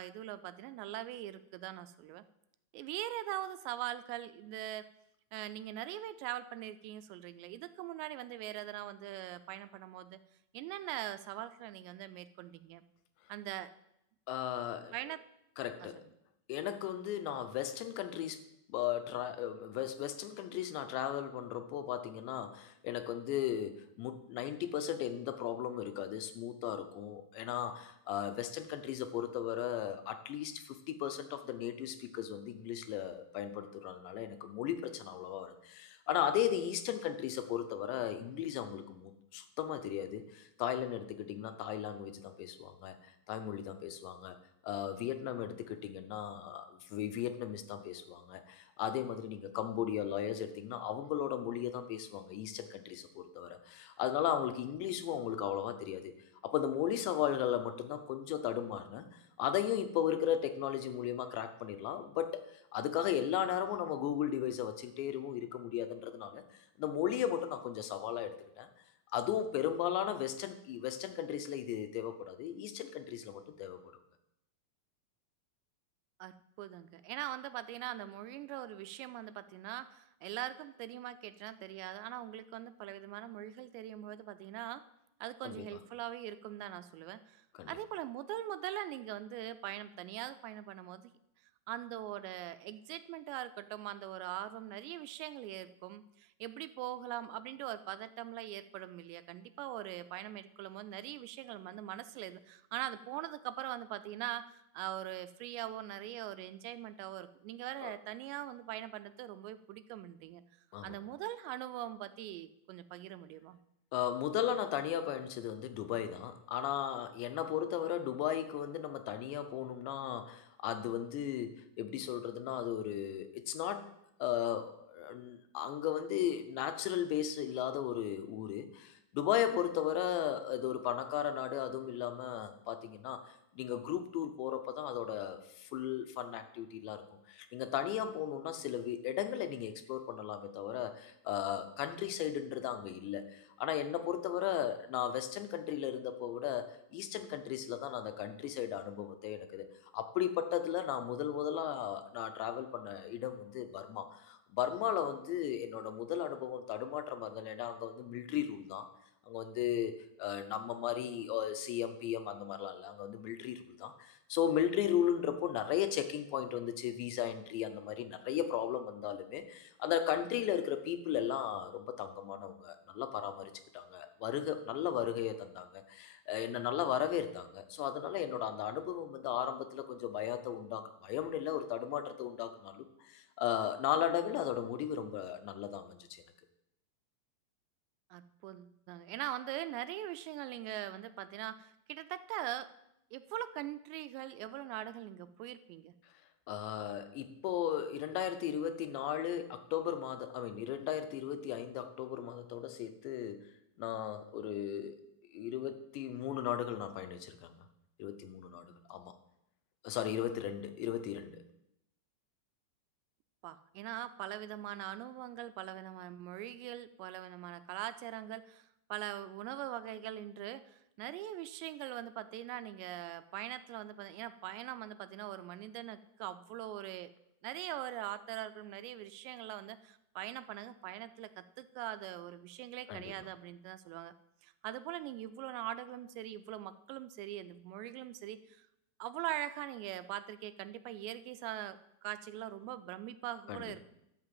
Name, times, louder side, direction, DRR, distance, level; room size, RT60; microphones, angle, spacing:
voice 1, 0.0-2.2 2.7-4.9 5.3-10.2 10.5-12.8 13.3-13.7 14.9-15.2 15.8-16.1 76.2-84.8 85.2-91.1 91.7-110.4 110.8-113.6 188.1-192.7 193.1-195.9 213.4-227.1 227.4-234.1 234.4-238.7 239.0-243.8, right 14 dB, 85° right, 13 dB, 2.7 m, -42 dB
voice 2, 14.3-14.9 15.6-16.0 16.5-18.4 18.7-43.0 43.3-44.4 44.6-56.1 56.4-59.1 59.4-68.7 69.1-73.8 85.4-85.7 87.6-87.7 107.8-107.9 110.7-111.0 113.9-123.9 124.2-149.7 149.9-158.9 159.3-159.9 160.2-186.1 196.5-203.4 203.8-205.0 205.3-207.5 208.0-209.1 209.8-211.4 232.9-233.1 243.5-243.7, left 11 dB, 85° left, 9 dB, 3.1 m, -36 dB
12.5 x 5.7 x 7.6 m, 0.81 s
omnidirectional pair, 5.0 m